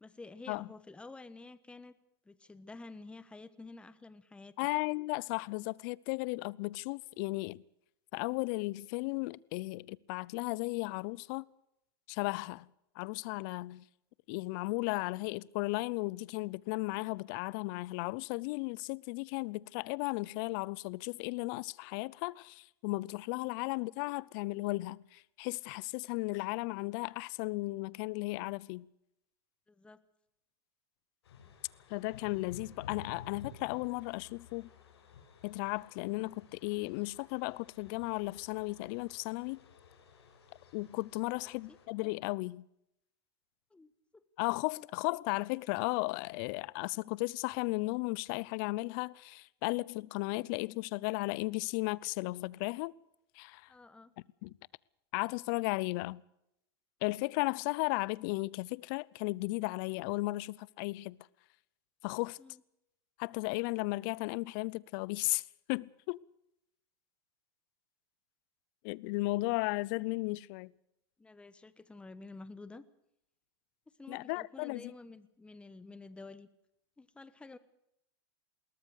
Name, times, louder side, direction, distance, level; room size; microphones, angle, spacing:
voice 1, 0.0-2.0 2.2-4.6 29.7-30.0 41.4-41.8 43.7-44.2 44.8-44.9 53.7-54.1 62.4-62.6 71.2-72.8 74.0-76.5 77.0-77.6, left 3 dB, 10° left, 1.2 m, -50 dB
voice 2, 4.6-7.6 8.1-11.4 12.1-12.7 13.0-13.8 14.3-28.9 31.9-34.7 35.4-39.6 40.7-42.7 44.4-52.9 53.4-53.7 54.4-54.5 55.1-56.2 57.0-61.2 62.0-62.4 63.2-65.4 65.7-66.2 68.8-70.7 74.1-74.9, left 23 dB, 50° left, 0.7 m, -35 dB
sound 1, 31.2-41.9, left 7 dB, 80° left, 6.3 m, -54 dB
21.5 x 19.0 x 6.5 m
hypercardioid pair, 125°, 13 cm